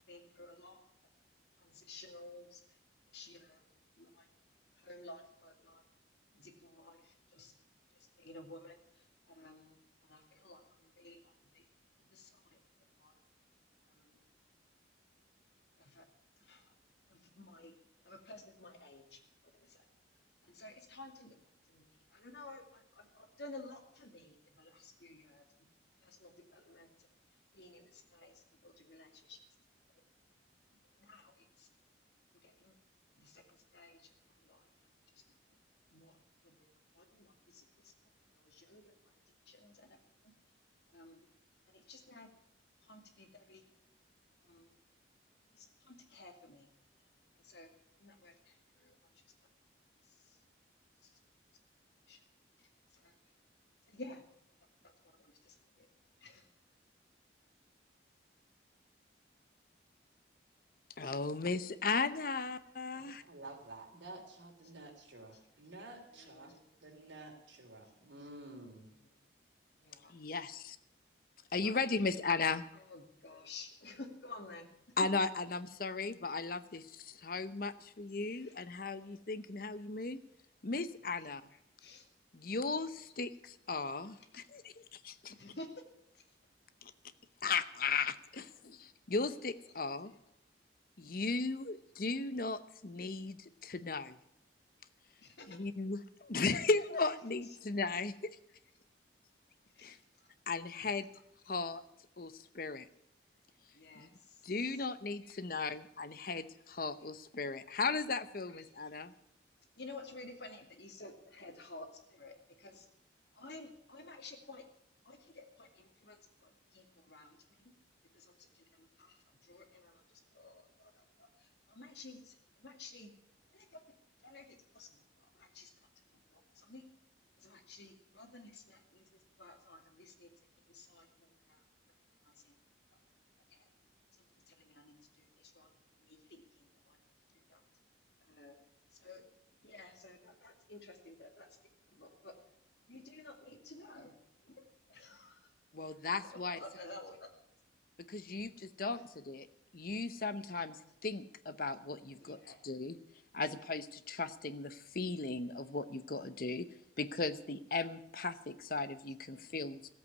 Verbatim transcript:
been through a lot of transitionals this year, like home life, work life, physical life, just just being a woman. Um, and I feel like I'm really on the other side of my um, of, a, of my of a person of my age, we're going to say. And so it's time to look to me. And I know I, I, I've done a lot for me in the last few years, and personal development, being in the space and building relationships. But now it's I'm getting the second stage of my life, just what with the widening my business. When I was younger, my addictions and everything, um, and it's just now time to be very. Um, it's time to care for me, and so in that word care, I just felt like this. This is this is my mission. So, so yeah. Oh, Miss Anna. I love that. Nurture the nurturer. Nurture the nurturer. Mm. Yes. Are you ready, Miss Anna? Oh, gosh. Go on then. And, I, and I'm sorry, but I love this so much for you and how you think and how you move. Miss Anna, your sticks are... your sticks are... You do not need to know. You do not need to know. And head, heart, or spirit. Yes. Do not need to know and head, heart, or spirit. How does that feel, Miss Anna? You know what's really funny that you said head, heart, spirit, because I'm I'm actually quite I can get quite influenced by people around me because I'm such an empath. I draw it in and I just oh, I'm actually I'm actually I don't know if it's possible, but I'm actually starting to unlock something. So I'm actually rather than listening listening to go outside, I'm listening to inside and walk out, recognizing okay, something's telling me I need to do this rather than me thinking that I have to do that. Uh, so yeah, so that, that's interesting that that's but, but you do not need to know. Well, that's why it's because you've just answered it. You sometimes think about what you've got to do as opposed to trusting the feeling of what you've got to do, because the empathic side of you can feel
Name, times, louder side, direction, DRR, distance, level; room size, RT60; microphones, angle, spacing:
voice 1, 0.1-0.8 1.6-2.6 3.1-3.7 4.0-4.3 4.8-5.8 6.3-7.5 8.2-8.8 9.3-11.6 12.1-12.6 13.0-13.2 13.9-14.1 15.8-16.1 16.4-16.7 17.1-17.7 18.0-19.2 19.5-19.8 20.4-21.3 21.7-21.8 22.1-25.4 26.0-26.9 27.5-29.4 31.0-31.7 32.4-32.7 33.2-34.1 34.4-34.7 35.9-36.1 36.4-36.7 36.9-37.9 38.3-39.0 39.5-40.0 40.9-41.3 41.7-42.3 42.8-43.6 44.4-44.8 45.5-46.7 47.4-47.7 48.0-49.0 50.1-50.4 51.0-51.1 52.1-52.2 52.6-53.2 53.9-54.2 55.0-55.9 56.2-56.5 62.3-62.5 62.9-63.1 63.4-63.6 66.1-66.7 69.0-69.1 69.8-70.5 71.5-71.8 72.7-74.7 75.0-75.2 78.3-78.5 79.0-79.1 80.9-82.0 83.0-83.1 84.1-84.3 85.3-85.8 86.1-86.2 88.4-88.5 89.6-90.2 95.2-95.6 97.1-97.6 99.7-100.3 101.5-101.6 102.2-102.3 103.7-104.9 105.2-105.4 105.7-105.8 108.4-109.0 109.8-112.9 113.3-114.6 115.0-117.7 118.1-123.1 123.5-123.8 124.2-125.7 126.3-126.8 127.4-130.3 130.7-131.6 132.3-132.5 133.5-133.7 134.2-135.7 136.1-137.0 137.5-137.6 138.2-138.6 139.0-139.2 139.6-141.5 141.9-142.3 142.9-144.1 144.4-144.6 144.9-145.4 146.0-147.3 148.9-149.1 150.8-150.9 152.1-152.6 153.4-153.8 159.2-159.7, left 2 dB, 65° left, 4 dB, 2.3 m, -54 dB
voice 2, 61.0-63.2 70.1-70.8 71.5-72.6 75.0-80.2 80.6-81.4 82.3-85.3 86.8-86.9 87.4-90.1 91.0-94.2 95.5-98.1 99.8-100.0 100.5-101.1 101.5-101.8 102.2-102.9 104.0-104.1 104.4-109.1 145.7-146.6 148.1-149.5 149.7-152.4 152.6-153.0 153.3-156.7 157.0-159.9, left 4 dB, 50° left, 13 dB, 0.8 m, -36 dB
voice 3, 63.2-68.9, right 2 dB, 90° right, 2 dB, 3.7 m, -51 dB
15.0 x 8.2 x 9.6 m, 0.76 s
head